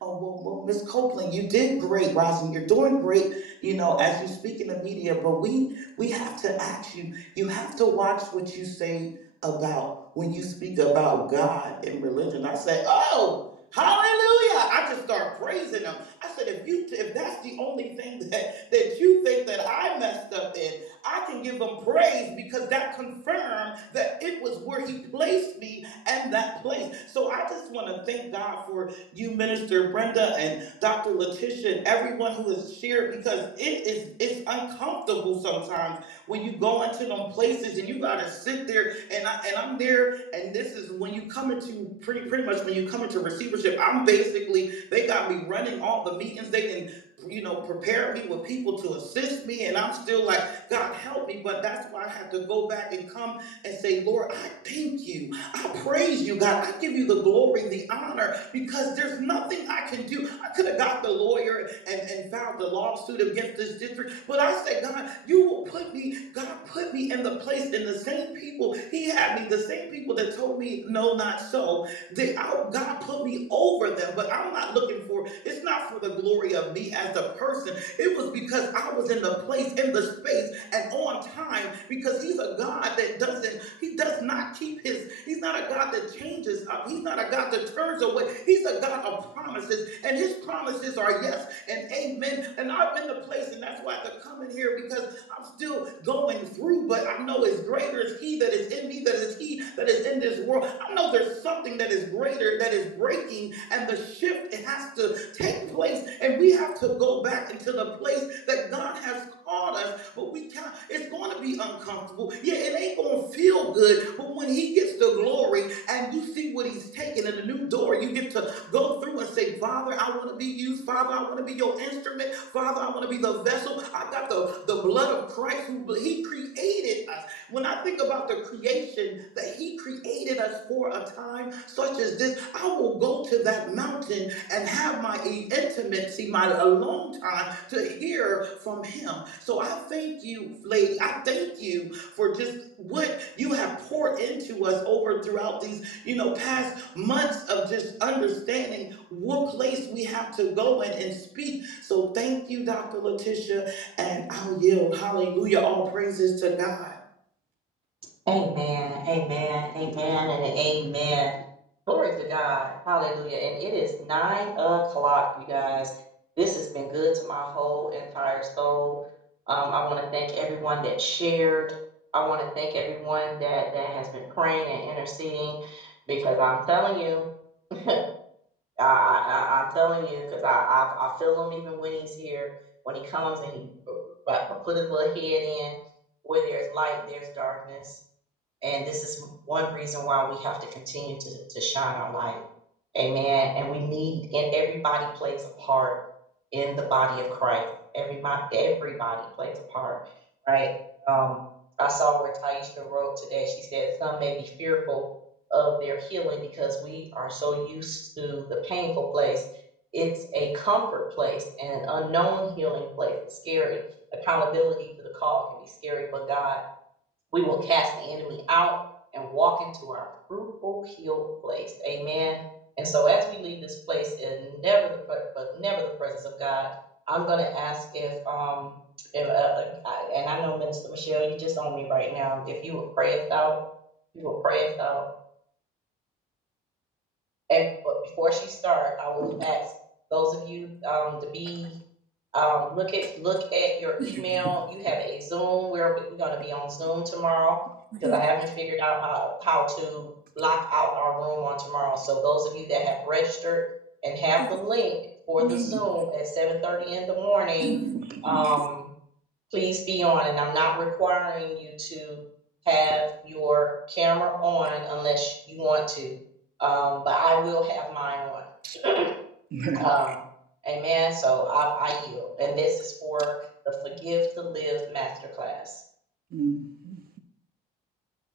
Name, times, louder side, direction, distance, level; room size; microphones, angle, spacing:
voice 1, 0.0-9.1 9.4-9.9 10.2-13.4 13.7-157.0, right 6 dB, 85° right, 2.5 m, -27 dB
voice 2, 158.3-161.4 161.9-165.9 166.4-169.0 169.5-171.7 172.1-177.3 177.7-178.0 178.8-182.5 182.8-184.0 184.3-185.7 186.2-188.0 188.6-192.4 192.9-195.9 196.5-197.7 197.9-199.9 200.5-200.7 201.0-201.4 201.8-205.0 205.5-209.4 209.9-213.1 213.4-213.8 214.2-214.9 215.1-215.4 215.8-216.6 217.3-218.7 219.1-222.4 222.8-226.7 227.1-228.7 229.1-233.6 234.1-235.0 237.5-239.6 240.1-241.7 242.3-247.6 248.0-250.1 250.4-253.6 254.0-254.9 255.3-257.7 258.2-258.9 259.5-262.2 262.7-266.2 266.6-268.4 268.8-269.1 269.7-270.1 270.6-273.3 273.6-275.7, right 2 dB, 35° right, 2.5 m, -26 dB
voice 3, 244.0-244.5 248.0-248.3 254.4-254.5 255.4-255.8 257.6-258.5 268.6-268.8 269.5-269.9 276.3-277.2, right 6 dB, 60° right, 1.3 m, -31 dB
11.0 x 8.0 x 4.3 m
cardioid pair, 110°, 17 cm